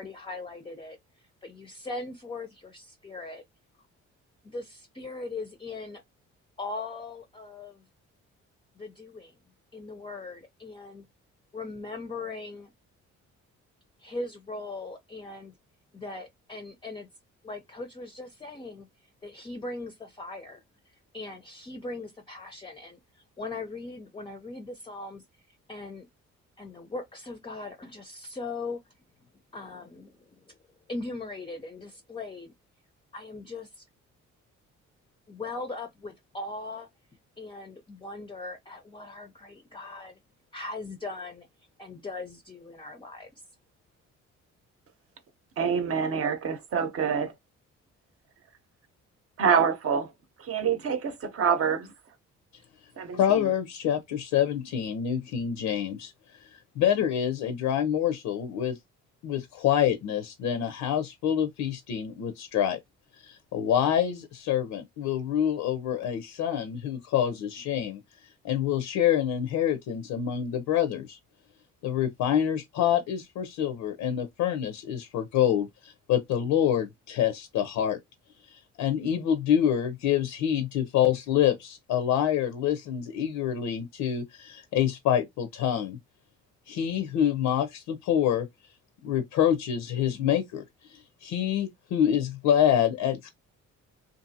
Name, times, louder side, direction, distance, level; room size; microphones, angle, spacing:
voice 1, 0.0-3.4 4.4-6.0 6.6-7.8 8.8-9.3 9.7-11.1 11.5-12.7 14.0-15.6 15.9-17.1 17.4-18.9 19.2-26.1 26.6-28.8 29.5-30.6 30.9-32.5 33.1-33.8 35.3-36.9 37.4-40.2 40.5-41.5 41.8-43.3, left 3 dB, 15° left, 0.4 m, -39 dB
voice 2, 45.6-47.3 49.4-50.1 50.4-51.9 53.0-53.5, right 6 dB, 50° right, 0.7 m, -26 dB
voice 3, 53.1-56.1 56.8-58.8 59.2-62.8 63.2-68.0 68.4-71.2 71.8-78.0 78.5-86.0 86.7-88.5 89.0-90.6 90.9-93.3, left 10 dB, 85° left, 0.6 m, -26 dB
2.6 x 2.5 x 2.6 m
cardioid pair, 90°, 30 cm